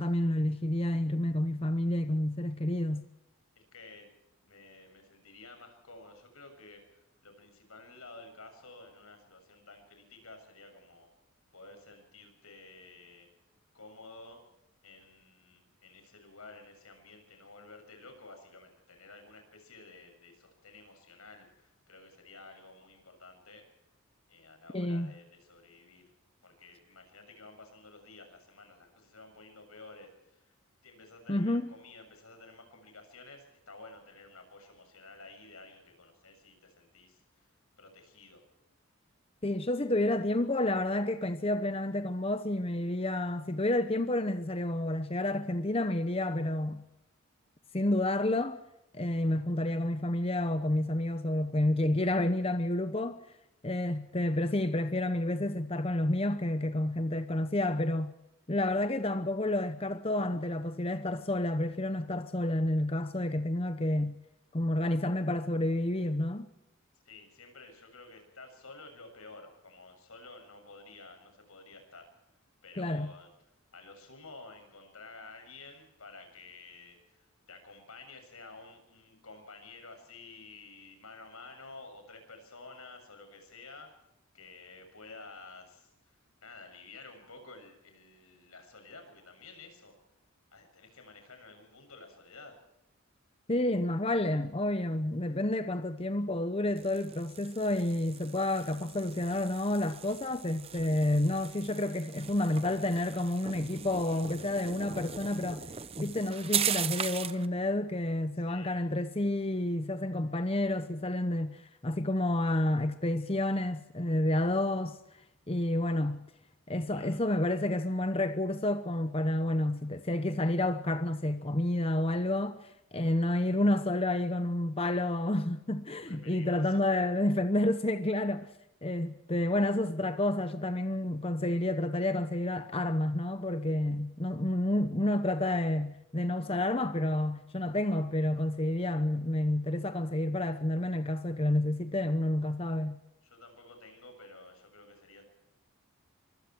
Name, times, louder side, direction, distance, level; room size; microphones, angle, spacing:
voice 1, 0.0-3.0 24.7-25.1 31.3-31.7 39.4-46.8 47.7-48.6 48.9-53.2 53.6-58.1 58.5-64.2 64.5-66.5 72.8-73.1 93.5-105.6 106.0-115.0 115.5-116.3 116.7-128.5 128.8-143.0, left 1 dB, 25° left, 0.9 m, -30 dB
voice 2, 3.6-4.1 4.4-11.1 11.5-13.3 13.7-14.4 14.8-23.7 24.3-26.1 26.4-30.6 30.8-37.5 37.8-38.5 67.1-72.1 72.6-73.3 73.7-83.9 84.3-90.0 90.5-92.6 108.5-108.8 116.9-117.2 126.0-126.8 143.2-145.2, left 3 dB, 85° left, 7.1 m, -52 dB
sound 1, 96.8-107.5, right 8 dB, 25° right, 0.7 m, -39 dB
25.0 x 24.0 x 4.6 m
head